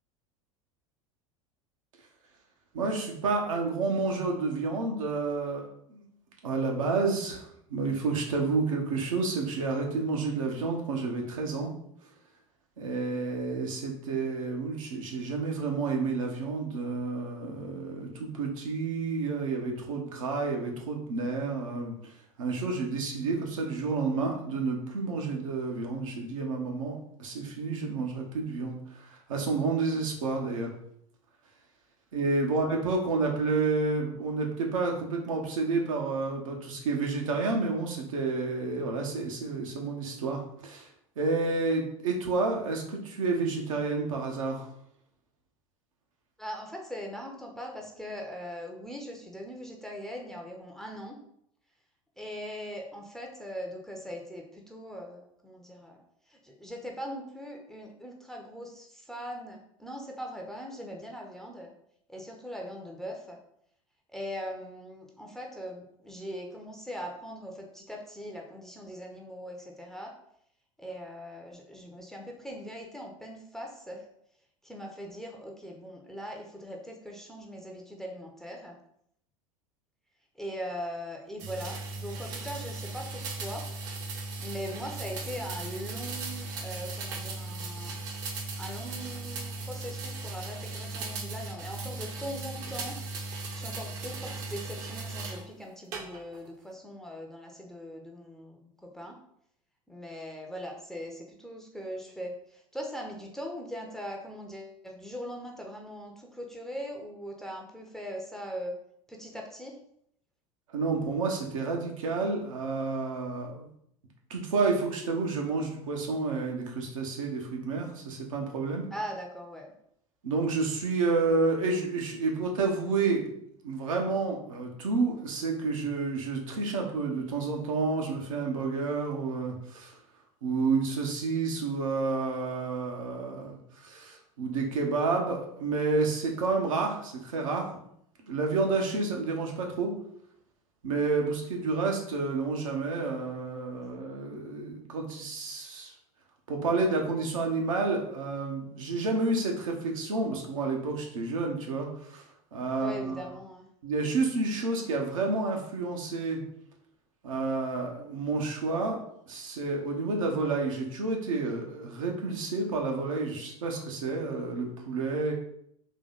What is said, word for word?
Moi, je suis pas un grand mangeur de viande euh, à la base. Bon, il faut que je t'avoue quelque chose, c'est que j'ai arrêté de manger de la viande quand j'avais treize ans. Et c'était, oui, j'ai j'ai jamais vraiment aimé la viande. Euh, tout petit, euh, il y avait trop de gras, il y avait trop de nerfs. Euh, un jour, j'ai décidé, comme ça, du jour au lendemain, de ne plus manger de viande. J'ai dit à ma maman, c'est fini, je ne mangerai plus de viande. À son grand désespoir, d'ailleurs. Et bon, à l'époque, on appelait, on n'était pas complètement obsédé par, euh, par tout ce qui est végétarien, mais bon, c'était, voilà, c'est c'est- c'est mon histoire. Et, et toi, est-ce que tu es végétarienne par hasard? Bah, en fait, c'est marrant que t'en parles parce que euh, oui, je suis devenue végétarienne il y a environ un an. Et en fait, euh, donc euh, ça a été plutôt, euh, comment dire, euh, j- j'étais pas non plus une ultra grosse fan. Non, c'est pas vrai. Quand même, j'aimais bien la viande et surtout la viande de bœuf. Et euh, en fait, euh, j'ai commencé à apprendre en fait petit à petit la condition des animaux, et cetera. Et euh, je, je me suis un peu pris une vérité en pleine face qui m'a fait dire, OK, bon, là, il faudrait peut-être que je change mes habitudes alimentaires. Et, euh, et voilà. Donc, en tout cas, je ne sais pas pour toi, mais moi, ça a été un long, euh, comment dire, un, un long processus pour arrêter complètement du village. Et encore de temps en temps, je suis encore deux trois petites exceptions, genre je pique un petit bout de, de poisson euh, dans l'assiette de, de mon copain. Mais voilà, c'est, c'est plutôt ce que je fais. Toi, ça a mis du temps ou bien t'as, comment dire, du jour au lendemain, t'as vraiment tout clôturé ou t'as un peu fait ça euh, petit à petit? Ah non, pour moi, c'était radical. Euh, toutefois, il faut que je t'avoue que je mange du poisson et des crustacés, des fruits de mer, ça, c'est pas un problème. Ah, d'accord, ouais. Donc, je suis. Euh, et, je- je- et pour t'avouer vraiment euh, tout, c'est que je, je triche un peu. De temps en temps, je me fais un burger ou, euh, ou une saucisse ou, euh, ou des kebabs, mais c'est quand même rare, c'est très rare. La viande hachée, ça me dérange pas trop, mais pour ce qui est du reste, euh, non, jamais. Euh, quand il pour parler de la condition animale, euh, j'ai jamais eu cette réflexion, parce que moi à l'époque j'étais jeune, tu vois. Euh, Ouais, évidemment, hein. il y a juste une chose qui a vraiment influencé euh, mon choix, c'est au niveau de la volaille. J'ai toujours été euh, répulsé par la volaille. Je sais pas ce que c'est, euh, le poulet.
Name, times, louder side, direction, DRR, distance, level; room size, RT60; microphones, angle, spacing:
voice 1, 2.7-6.0 6.4-11.7 12.8-22.1 22.4-30.7 32.1-40.9 41.2-44.7 110.7-113.7 114.3-118.9 120.2-123.3 123.6-130.0 130.4-137.8 138.2-139.9 140.8-145.9 146.5-152.2 152.5-153.1 153.8-156.4 157.2-165.3, right 3 dB, 70° right, 1 dB, 1.0 m, -30 dB
voice 2, 46.4-51.2 52.2-56.0 56.3-61.7 62.1-63.4 64.1-70.1 70.8-74.0 74.6-78.8 80.4-83.7 84.4-88.0 88.6-93.0 93.5-99.2 99.9-108.7 109.1-109.8 118.9-119.7 152.8-153.6, equal, ahead, 0 dB, 0.7 m, -40 dB
sound 1, 81.4-95.5 95.9-96.5, right 3 dB, 50° right, 0.9 m, -37 dB
3.8 x 3.0 x 3.8 m, 0.71 s
figure-of-eight pair, 80°, 18 cm